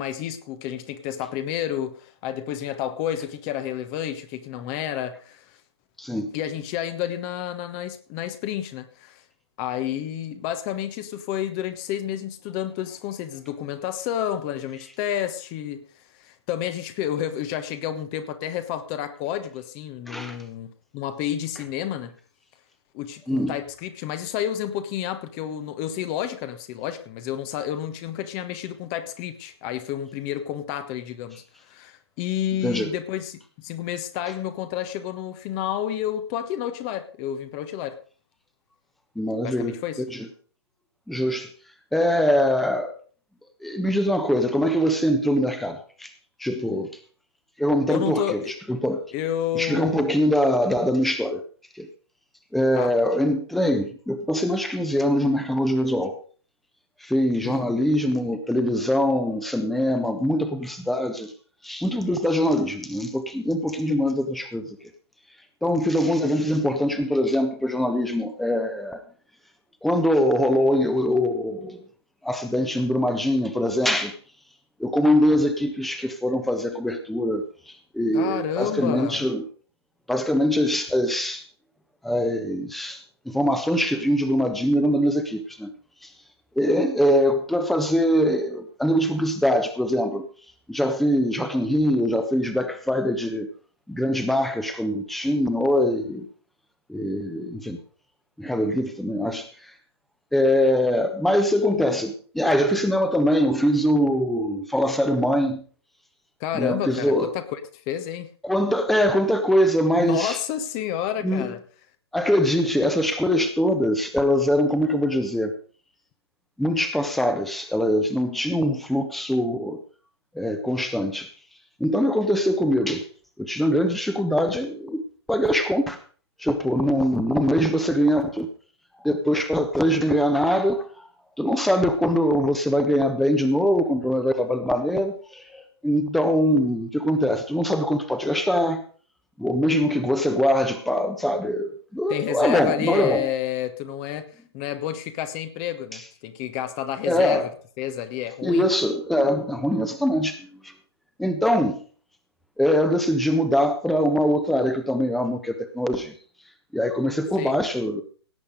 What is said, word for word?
mais risco que a gente tem que testar primeiro, aí depois vinha tal coisa, o que, que era relevante, o que, que não era. Sim. E a gente ia indo ali na, na, na, na sprint, né? Aí, basicamente, isso foi durante seis meses a gente estudando todos esses conceitos, documentação, planejamento de teste. Também a gente, eu já cheguei há algum tempo até a refatorar código, assim, num, numa A P I de cinema, né? O tipo hum. TypeScript, mas isso aí eu usei um pouquinho ah, porque eu, eu sei lógica, né? Eu sei lógica, mas eu, não, eu não tinha, nunca tinha mexido com TypeScript. Aí foi um primeiro contato ali, digamos. E Entendi. Depois de cinco meses de estágio, meu contrato chegou no final e eu tô aqui na Outlier. Eu vim pra Outlier. Maravilha. Basicamente foi isso. Entendi. Justo. É... Me diz uma coisa, como é que você entrou no mercado? Tipo, perguntando por quê? Explica um pouquinho, eu... Explica um pouquinho da, da, da minha história. É, eu entrei, eu passei mais de quinze anos no mercado audiovisual. Fiz jornalismo, televisão, cinema, muita publicidade, muita publicidade e jornalismo, né? um, pouquinho, um pouquinho de mais outras coisas aqui. Então fiz alguns eventos importantes, como por exemplo, para o jornalismo, é, quando rolou o, o acidente em Brumadinho, por exemplo, eu comandei as equipes que foram fazer a cobertura e Caramba. basicamente, basicamente as, as as informações que vinham de Brumadinho eram das minhas equipes, né? É, é, para fazer a nível de publicidade, por exemplo, já fiz Rock in Rio, já fiz Black Friday de grandes marcas como Tim, Oi, e, enfim, Mercado Livre também, acho. É, mas isso acontece. Ah, já fiz cinema também, eu fiz o Fala Sério Mãe. Caramba, né? Cara, o... quanta coisa tu fez, hein? Quanta, é, quanta coisa, mas... Nossa senhora, cara! Acredite, essas coisas todas, elas eram, como é que eu vou dizer, muito espaçadas, elas não tinham um fluxo é, constante. Então, o que aconteceu comigo? Eu tinha uma grande dificuldade em pagar as contas. Tipo, num, num mês você ganha tudo, depois para três não ganhar nada, tu não sabe quando você vai ganhar bem de novo, quando você vai trabalhar de maneira. Então, o que acontece? Tu não sabe quanto pode gastar, ou mesmo que você guarde, sabe... Tem reserva é bom, ali, não é, tu não é, não é bom de ficar sem emprego, né? Tem que gastar da reserva é, que tu fez ali, é ruim. Isso, é, é ruim, exatamente. Então, é, eu decidi mudar para uma outra área que eu também amo, que é tecnologia. E aí comecei por Sim. baixo,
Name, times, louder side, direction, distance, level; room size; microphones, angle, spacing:
voice 1, 0.0-5.6 6.3-9.2 9.6-22.1 22.9-38.0 39.4-40.0 47.9-48.5 49.1-50.0 52.7-52.9 57.4-57.5 78.1-79.2 106.4-107.6 107.9-108.3 110.0-111.6 142.1-147.5 147.8-148.6 157.4-157.5, left 11 dB, 25° left, 1.2 m, -30 dB
voice 2, 6.0-6.3 20.1-20.4 23.3-23.5 32.6-32.9 39.1-40.3 41.1-41.5 41.9-42.9 43.6-46.1 46.4-46.9 47.6-48.4 48.7-49.0 49.5-51.4 51.7-51.9 52.5-56.1 57.0-61.3 61.6-64.8 65.6-69.0 69.8-71.8 72.2-74.1 74.8-79.4 80.1-81.4 82.0-85.7 86.0-86.1 86.6-90.2 90.7-93.5 93.9-96.3 96.9-97.8 98.4-99.7 100.3-105.6 106.5-107.3 108.4-110.4 111.2-111.5 112.1-115.5 116.6-119.8 120.3-121.3 121.8-123.1 123.4-126.0 126.4-128.5 129.0-131.1 131.4-138.8 139.4-143.3 147.1-147.5 148.4-150.7 151.2-151.8 152.6-156.1 156.7-158.0, equal, ahead, 1.1 m, -23 dB
17.0 x 8.5 x 5.1 m
figure-of-eight pair, 120°, 14 cm